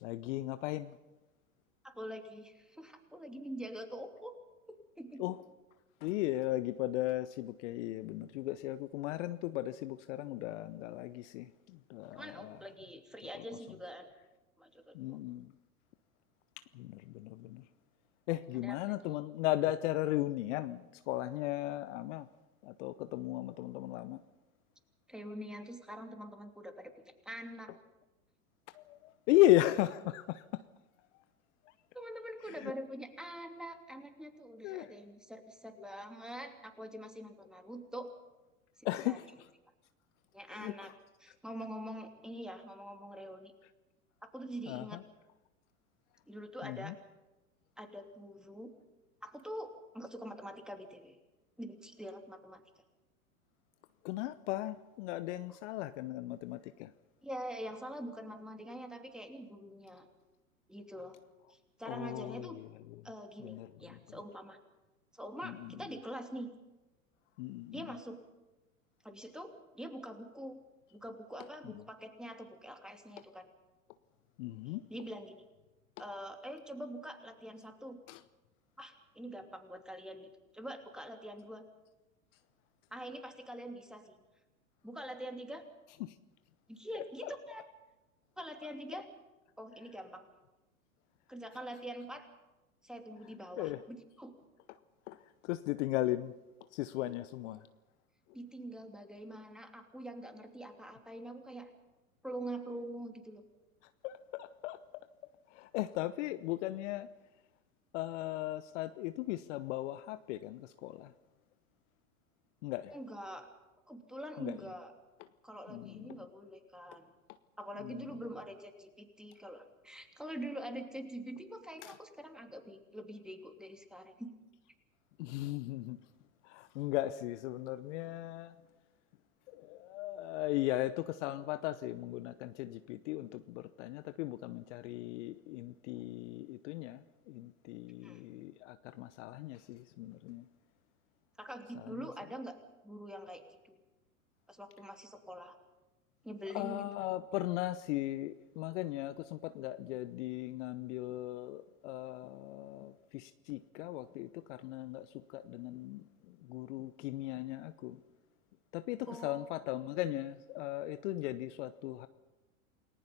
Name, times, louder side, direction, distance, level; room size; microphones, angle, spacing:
voice 1, 0.0-1.0 5.2-5.4 6.0-12.6 14.9-15.5 16.7-17.7 18.3-22.3 22.6-24.2 28.7-30.6 32.6-32.7 34.6-34.9 38.8-39.2 40.5-40.9 44.7-45.0 46.6-46.9 54.0-56.9 61.9-63.0 63.4-64.0 65.4-65.8 67.4-67.9 74.4-74.8 78.1-78.2 86.0-86.2 87.2-87.3 93.6-93.8 95.1-95.2 95.4-96.3 96.7-97.7 104.0-104.8 105.5-107.1 107.9-111.1 112.6-113.0 114.4-114.6 115.7-116.1 117.8-118.1 121.8-121.9 125.2-126.0 126.4-128.5 129.5-140.4 141.8-142.0 146.5-158.0 158.7-162.1, left 16 dB, 55° left, 0.9 m, -36 dB
voice 2, 1.8-4.3 4.7-5.2 12.1-14.1 14.6-15.2 18.5-18.9 25.1-27.7 31.9-38.1 38.8-39.2 40.3-40.9 41.2-43.5 44.2-45.0 46.3-47.0 47.8-48.7 49.2-51.2 51.6-52.6 57.2-60.1 60.7-61.2 61.5-62.6 63.0-64.6 65.1-66.5 67.7-68.2 69.0-70.6 70.9-73.5 74.9-75.4 76.0-78.0 78.8-81.6 82.9-84.2 84.8-85.6 86.7-87.6 88.4-89.1 89.6-90.3 91.3-92.3 92.8-94.3 97.1-97.2 98.3-101.7 102.2-103.4 112.9-113.5 113.9-114.9 115.4-117.1 117.6-124.3 138.0-138.2 141.4-142.6 142.8-143.8 144.5-145.6 146.2-146.8 159.1-159.5, equal, ahead, 2.9 m, -45 dB
28.5 x 19.5 x 5.5 m
hypercardioid pair, 95°, 44 cm